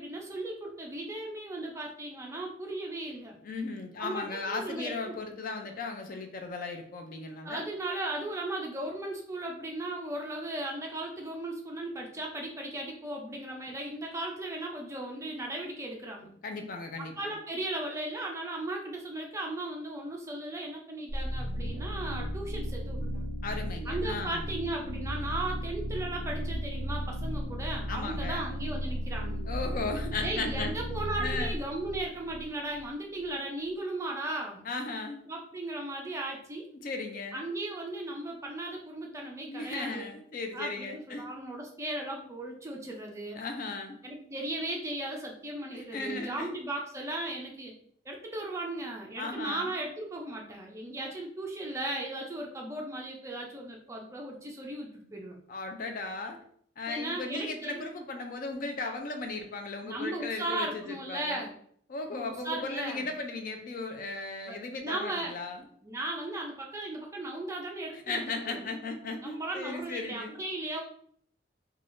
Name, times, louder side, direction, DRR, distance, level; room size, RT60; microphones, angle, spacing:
voice 1, 0.0-3.4 4.0-5.1 7.4-16.3 17.0-23.3 23.9-29.5 30.2-34.6 35.3-36.6 37.3-40.1 40.5-43.4 44.0-47.7 48.1-55.4 56.9-57.8 59.8-61.5 62.1-63.1 64.5-64.6 64.8-65.3 65.8-68.6 69.2-70.8, right 2 dB, 15° right, 0 dB, 0.4 m, -36 dB
voice 2, 3.4-7.6 16.4-17.3 23.4-24.4 27.9-28.5 29.5-30.7 31.2-31.6 34.6-35.2 36.7-37.4 39.5-41.2 43.3-44.0 45.7-46.5 49.2-49.7 55.5-56.4 56.8-61.5 61.9-65.6 67.9-70.4, left 3 dB, 45° left, 5 dB, 0.4 m, -36 dB
sound 1, 21.1-32.9, equal, 5° left, 1.0 m, -35 dB
3.4 x 2.3 x 2.5 m, 0.63 s
head